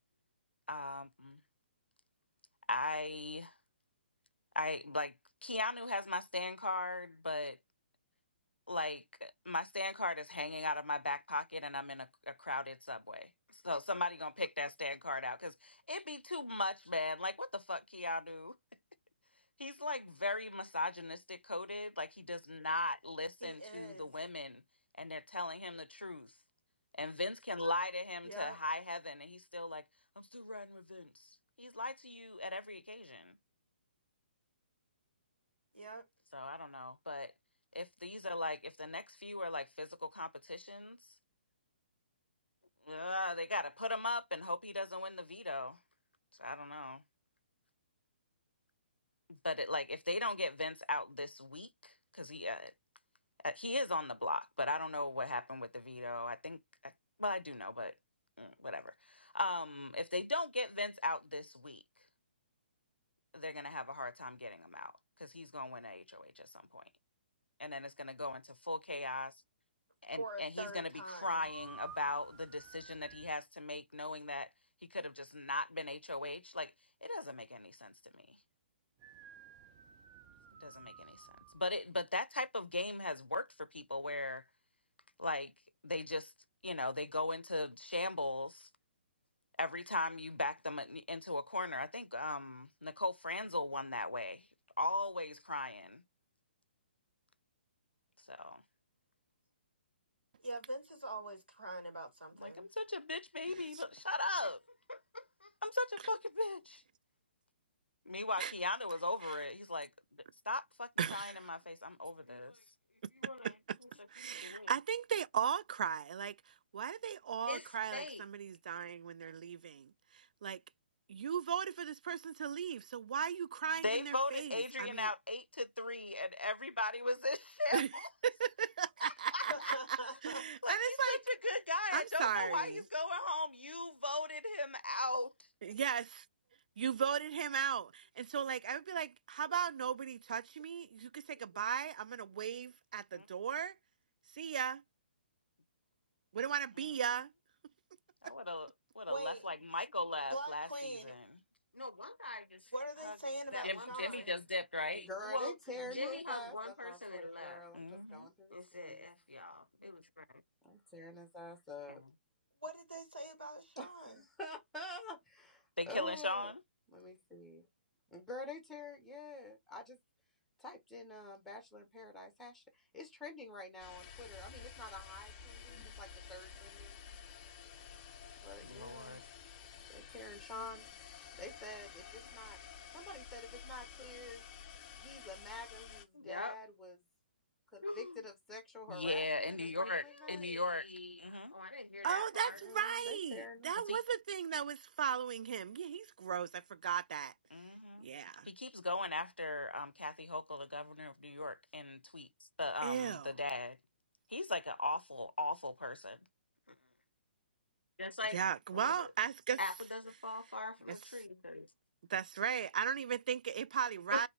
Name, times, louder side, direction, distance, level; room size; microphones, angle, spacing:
voice 1, 0.7-1.4 2.7-3.5 4.5-5.1 5.4-7.6 8.7-18.6 19.6-24.6 25.0-26.3 27.0-29.8 30.2-33.4 36.3-37.3 37.7-41.0 42.8-45.8 46.4-47.0 49.3-52.7 53.4-56.9 57.2-57.9 58.4-61.8 63.3-64.9 65.2-66.8 67.6-69.3 70.0-74.5 74.9-76.7 77.0-78.4 80.6-81.3 81.5-84.4 85.2-85.5 85.8-86.3 86.6-88.7 89.6-94.5 94.8-96.0 98.3-98.6 102.4-104.6 104.9-106.8 108.1-112.6 113.2-113.5 114.2-114.7 117.5-118.2 123.8-128.1 129.0-129.7 130.6-135.3 143.1-143.3 148.2-148.7 148.9-151.4 151.7-152.7 153.0-153.2 153.5-155.5 155.8-160.2 161.9-162.0 165.8-166.6 178.6-179.3 186.1-186.6 187.8-188.2 188.9-192.6 193.9-194.0 197.5-198.1 198.5-202.3 202.6-203.8 204.3-206.2 208.0-208.4 208.7-209.1 209.6-211.7 214.1-214.3, left 2 dB, 85° left, 0.5 m, -38 dB
voice 2, 23.4-24.1 28.2-28.6 35.7-36.1 70.2-71.5 100.4-102.7 129.5-130.4 149.1-149.5 150.3-151.1 152.7-154.3 162.6-164.2, right 1 dB, 80° right, 2.0 m, -43 dB
sound 1, 71.4-73.3 79.0-81.7, right 6 dB, 30° right, 0.7 m, -54 dB
voice 3, 111.0-111.4 113.4-113.8 114.1-120.6 121.1-125.1 127.7-130.0 130.2-131.2 131.9-132.8 135.6-136.2 136.8-143.7 144.3-144.8 146.3-147.3 148.2-148.3 192.0-197.3 198.0-198.5 202.8-203.3 208.3-209.6 210.9-211.0 212.1-214.3, right 8 dB, 50° right, 0.3 m, -36 dB
voice 4, 154.9-159.0 160.6-162.0 163.8-166.5 166.9-167.7 168.1-170.0 170.6-177.0 178.4-179.2 179.9-182.6 182.9-184.4 185.0-187.0 187.7-190.4 192.6-193.7, left 2 dB, 5° left, 1.5 m, -48 dB
sound 2, 173.8-186.1, left 7 dB, 30° left, 0.6 m, -52 dB
3.9 x 3.1 x 4.3 m
figure-of-eight pair, 125°, 6 cm